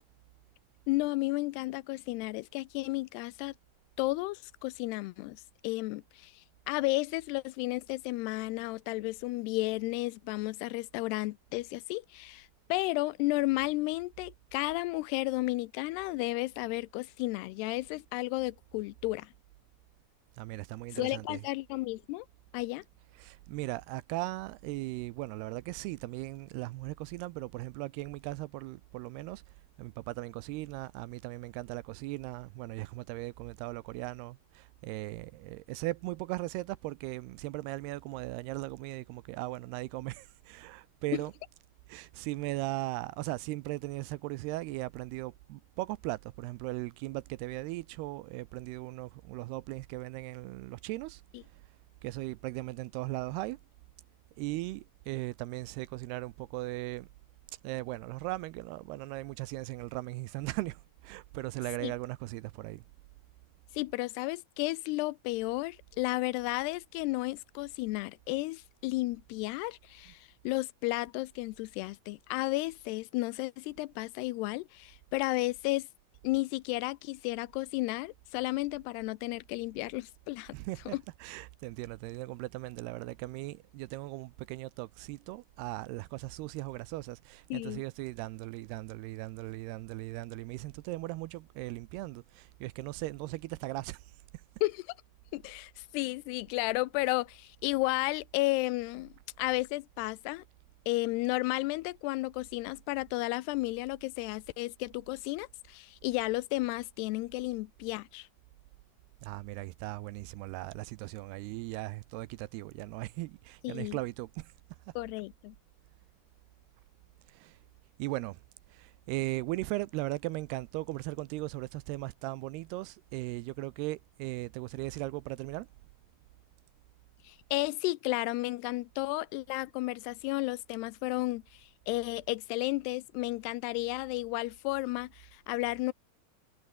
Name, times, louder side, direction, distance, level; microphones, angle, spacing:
voice 1, 0.9-3.5 4.0-6.3 6.7-19.3 20.9-22.3 22.5-22.8 41.1-41.2 51.3-51.4 61.8-61.9 63.8-70.2 70.4-75.9 76.2-80.6 80.9-81.0 87.5-87.8 94.6-94.9 95.3-100.4 100.9-108.3 113.6-114.0 115.0-115.6 127.3-131.4 131.9-135.1 135.5-135.9, left 21 dB, 90° left, 2.7 m, -33 dB
voice 2, 20.4-21.5 23.1-29.4 29.8-41.3 41.9-51.2 52.0-53.6 54.4-57.1 57.6-62.8 70.1-70.2 80.5-94.0 109.2-114.5 117.3-117.6 118.0-118.4 118.7-125.7, right 19 dB, 85° right, 2.7 m, -38 dB
omnidirectional pair, 4.7 m